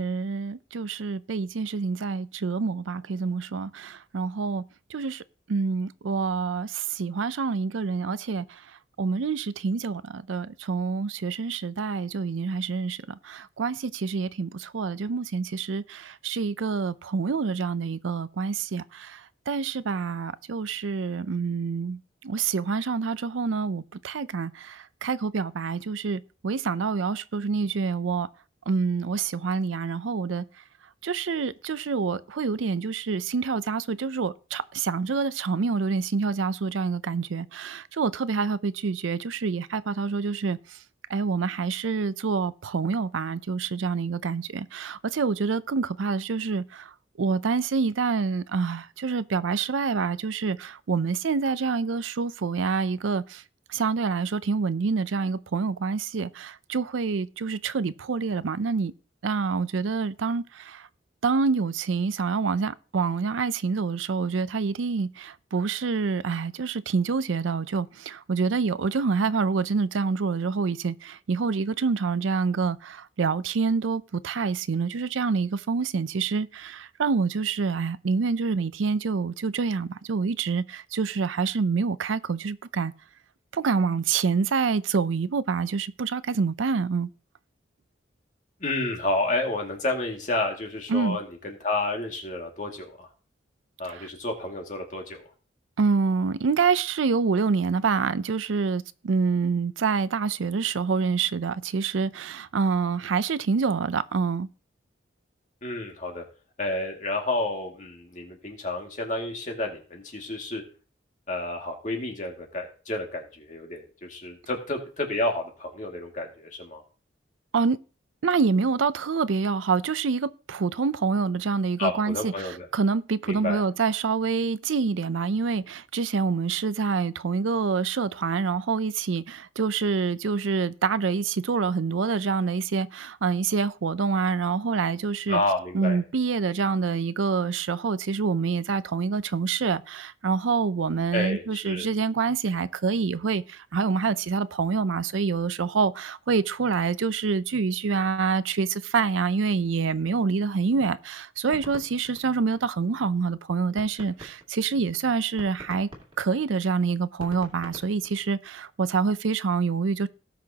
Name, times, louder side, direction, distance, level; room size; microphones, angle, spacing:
voice 1, 0.0-4.6 4.9-5.2 5.5-8.6 9.0-19.2 19.5-22.0 22.2-28.3 28.7-30.4 31.0-40.6 41.1-46.9 47.2-53.4 53.7-58.9 59.2-60.9 61.2-82.9 83.5-87.1 90.9-91.2 93.9-94.1 95.8-104.5 117.5-117.8 118.2-122.3 122.7-135.4 135.7-155.9 156.2-160.1, right 5 dB, 85° right, 0.5 m, -27 dB
voice 2, 88.6-93.1 93.8-95.2 105.6-106.2 106.6-110.6 111.3-116.8 121.8-122.7 123.3-123.6 135.3-136.0 141.1-141.9, left 2 dB, 40° left, 2.2 m, -30 dB
Fireworks (generated), 150.9-153.0 153.4-153.5 153.8-158.7, equal, 25° right, 2.1 m, -46 dB
18.0 x 6.1 x 2.9 m
head